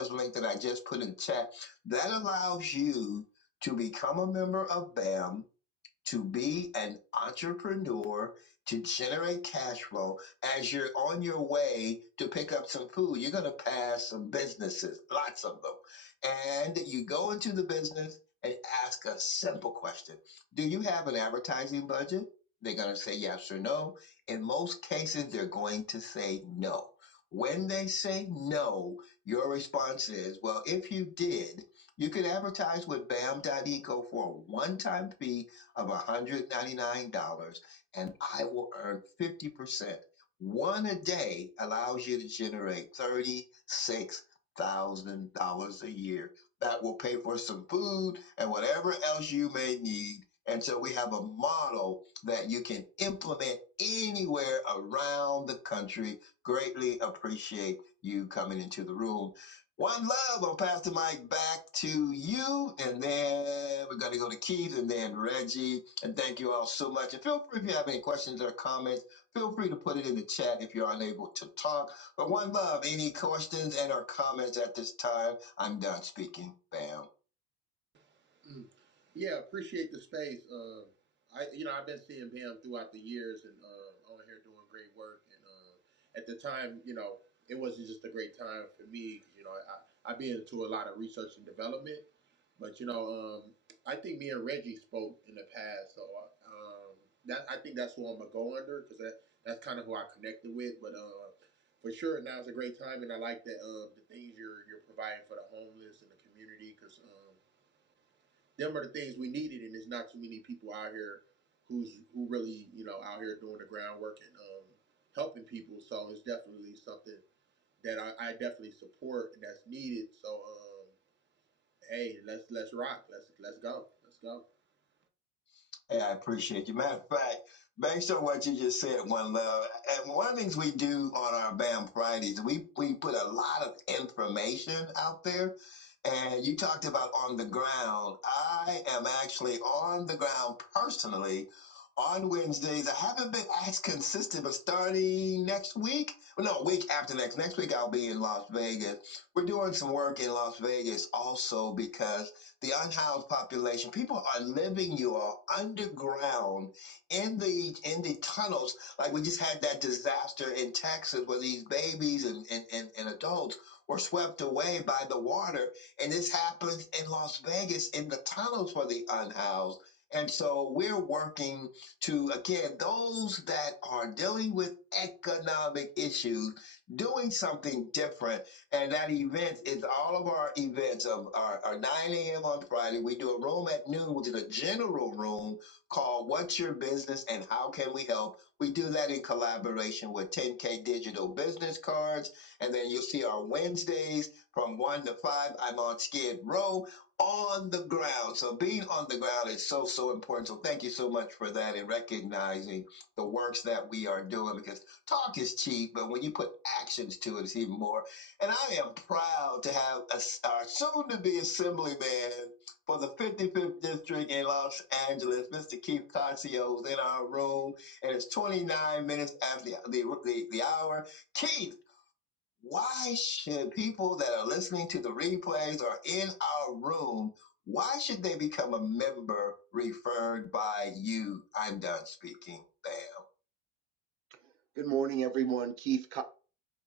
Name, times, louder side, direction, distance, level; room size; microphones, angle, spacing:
voice 1, 0.0-3.3 3.6-5.4 6.1-8.3 8.7-18.2 18.4-22.3 22.6-31.6 32.0-40.0 40.4-43.4 43.7-44.2 44.6-46.3 46.6-52.0 52.2-57.8 58.0-77.1 125.9-169.8 170.1-188.3 188.6-212.5 212.9-221.7 222.6-233.2, left 6 dB, 35° left, 0.7 m, -33 dB
voice 2, 78.4-80.9 81.3-85.8 86.1-87.2 87.5-92.0 92.6-93.5 93.8-99.1 99.4-101.3 101.8-107.4 108.6-111.2 111.7-114.8 115.1-117.2 117.8-120.9 121.8-124.4, right 5 dB, 35° right, 0.8 m, -42 dB
voice 3, 234.8-236.2, right 9 dB, 75° right, 0.7 m, -31 dB
4.3 x 2.8 x 2.4 m
supercardioid pair, 90°, 33 cm